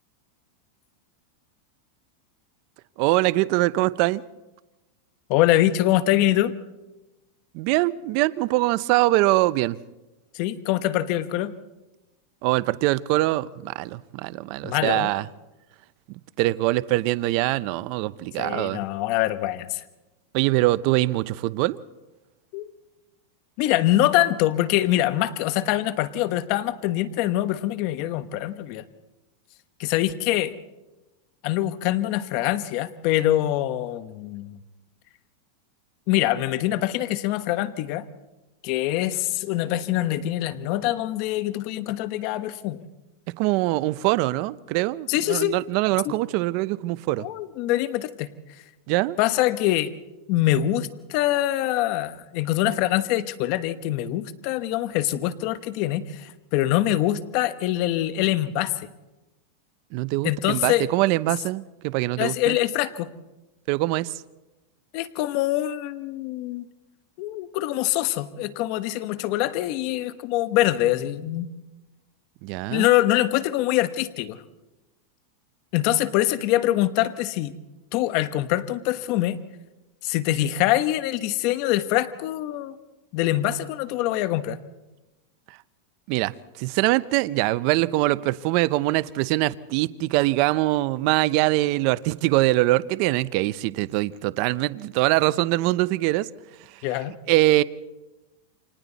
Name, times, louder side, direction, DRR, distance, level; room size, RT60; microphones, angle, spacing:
voice 1, 3.0-4.2 7.5-9.8 12.4-15.2 16.4-18.8 20.3-21.8 43.4-47.3 48.9-49.2 59.9-62.6 63.7-64.1 72.4-72.9 86.1-96.3 97.3-97.6, right 18 dB, 55° right, 17 dB, 0.6 m, -23 dB
voice 2, 5.3-6.5 10.3-11.5 14.6-15.1 18.4-19.8 22.5-22.7 23.6-28.8 29.8-30.6 31.4-34.6 36.1-38.0 38.6-42.8 45.1-45.6 46.0-46.2 47.2-48.3 49.2-49.9 50.3-58.9 60.2-60.9 62.2-63.1 64.9-66.6 67.2-71.5 72.7-74.4 75.7-77.5 77.9-79.4 80.0-82.8 83.1-84.6 96.8-97.1, left 14 dB, 50° left, 12 dB, 1.2 m, -24 dB
29.0 x 25.5 x 4.1 m, 1.0 s
supercardioid pair, 130°, 0 cm